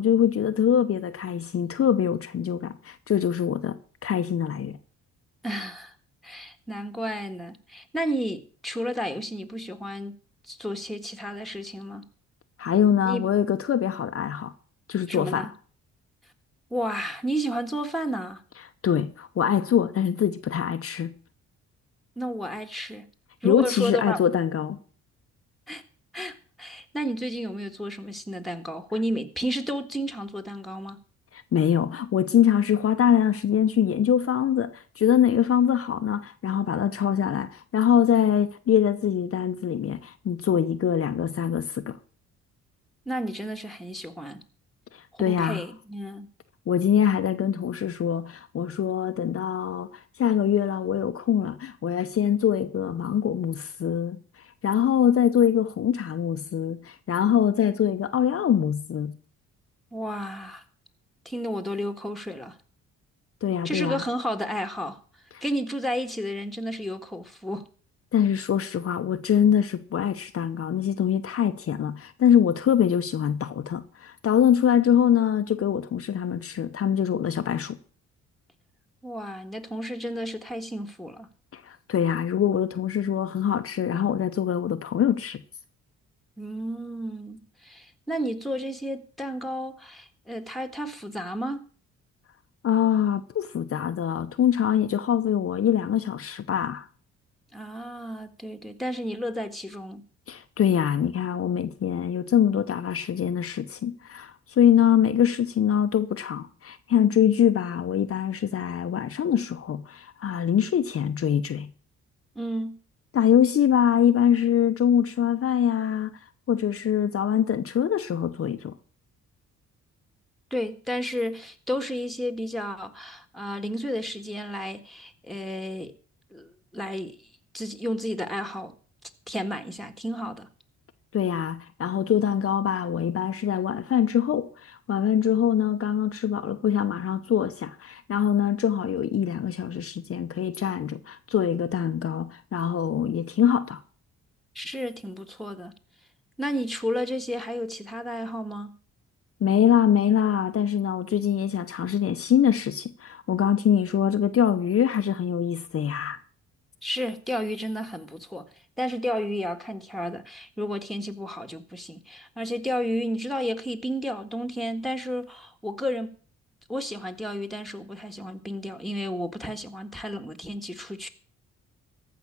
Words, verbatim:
就会觉得特别的开心，特别有成就感，这就是我的开心的来源。难怪呢。那你除了打游戏，你不喜欢做些其他的事情吗？还有呢，我有一个特别好的爱好，就是做什么呢？饭。哇，你喜欢做饭呢？对，我爱做，但是自己不太爱吃，那我爱吃。如尤果说的话，其是爱做蛋糕。那你最近有没有做什么新的蛋糕？或你每平时都经常做蛋糕吗？没有，我经常是花大量的时间去研究方子，觉得哪个方子好呢，然后把它抄下来，然后再列在自己的单子里面，你做一个、两个、三个、四个。那你真的是很喜欢对呀，烘焙，嗯。我今天还在跟同事说，我说等到下个月了，我有空了，我要先做一个芒果慕斯，然后再做一个红茶慕斯，然后再做一个奥利奥慕斯。哇，听得我都流口水了。对呀，这是个对呀。很好的爱好，跟你住在一起的人真的是有口福。但是说实话，我真的是不爱吃蛋糕，那些东西太甜了。但是我特别就喜欢倒腾，倒腾出来之后呢，就给我同事他们吃，他们就是我的小白鼠。哇，你的同事真的是太幸福了。对呀，如果我的同事说很好吃，然后我再做给我的朋友吃。嗯，那你做这些蛋糕，呃，它它复杂吗？啊，不复杂的，通常也就耗费我一两个小时吧。啊，对对，但是你乐在其中。对呀，你看我每天有这么多打发时间的事情，所以呢，每个事情呢都不长。你看追剧吧，我一般是在晚上的时候啊，临睡前追一追。嗯，打游戏吧，一般是中午吃完饭呀，或者是早晚等车的时候做一做。对，但是都是一些比较呃零碎的时间来，呃，来自己用自己的爱好填满一下，挺好的。对呀，然后做蛋糕吧，我一般是在晚饭之后。晚饭之后呢，刚刚吃饱了，不想马上坐下，然后呢，正好有一两个小时时间可以站着做一个蛋糕，然后也挺好的。是挺不错的。那你除了这些，还有其他的爱好吗？没啦没啦，但是呢，我最近也想尝试点新的事情。我刚听你说这个钓鱼还是很有意思的呀。是，钓鱼真的很不错，但是钓鱼也要看天儿的，如果天气不好就不行。而且钓鱼你知道也可以冰钓，冬天，但是我个人我喜欢钓鱼，但是我不太喜欢冰钓，因为我不太喜欢太冷的天气出去。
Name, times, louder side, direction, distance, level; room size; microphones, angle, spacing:
voice 1, 0.0-4.8 12.6-14.5 14.9-15.5 18.8-21.1 23.4-24.8 31.3-42.0 44.9-45.7 46.7-54.2 54.6-59.2 63.4-64.0 65.3-65.4 68.1-77.8 81.5-85.4 92.6-96.9 100.3-111.7 113.1-116.1 116.5-118.7 131.1-143.8 149.4-156.2, left 9 dB, 50° left, 0.8 m, -24 dB
voice 2, 5.4-5.9 6.2-10.1 10.4-12.0 13.0-13.3 15.1-15.5 16.7-18.4 22.2-23.1 23.4-24.2 25.7-25.8 26.1-31.0 43.0-44.4 45.1-46.3 59.9-60.6 61.2-62.6 63.6-65.0 65.4-67.7 79.0-81.3 86.4-91.6 97.5-100.0 112.3-112.8 120.5-125.9 126.3-127.2 127.5-128.7 129.3-130.5 144.5-145.7 146.4-148.7 156.8-158.4 158.8-166.1 166.7-171.1, equal, ahead, 1.7 m, -32 dB
14.5 x 5.8 x 8.7 m
cardioid pair, 90°, 30 cm